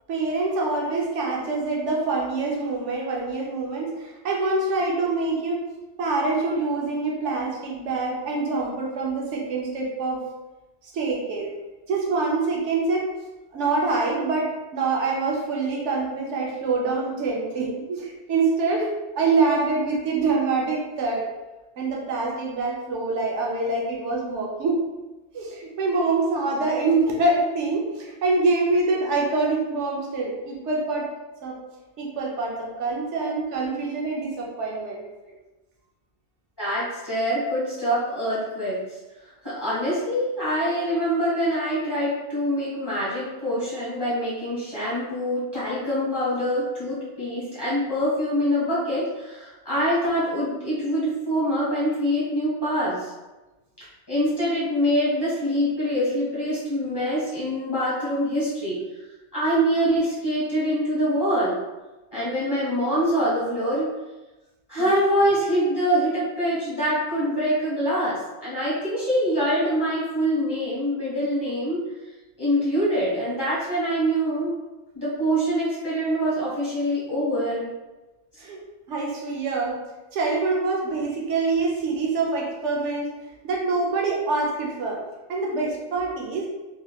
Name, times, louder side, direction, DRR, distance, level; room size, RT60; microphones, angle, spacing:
voice 1, 0.1-5.6 6.0-10.2 10.8-11.5 11.9-13.1 13.5-21.3 21.8-24.8 25.3-31.1 31.4-31.6 32.0-35.0 78.4-78.6 78.9-79.8 80.1-83.1 83.4-85.0 85.3-86.5, right 3 dB, 85° right, -2 dB, 1.0 m, -25 dB
voice 2, 36.6-38.8 39.2-53.1 53.8-58.8 59.3-61.6 62.1-63.9 64.7-71.9 72.4-74.5 74.9-77.7, equal, 20° left, -11 dB, 1.5 m, -24 dB
3.0 x 2.8 x 2.3 m, 1.1 s
omnidirectional pair, 1.2 m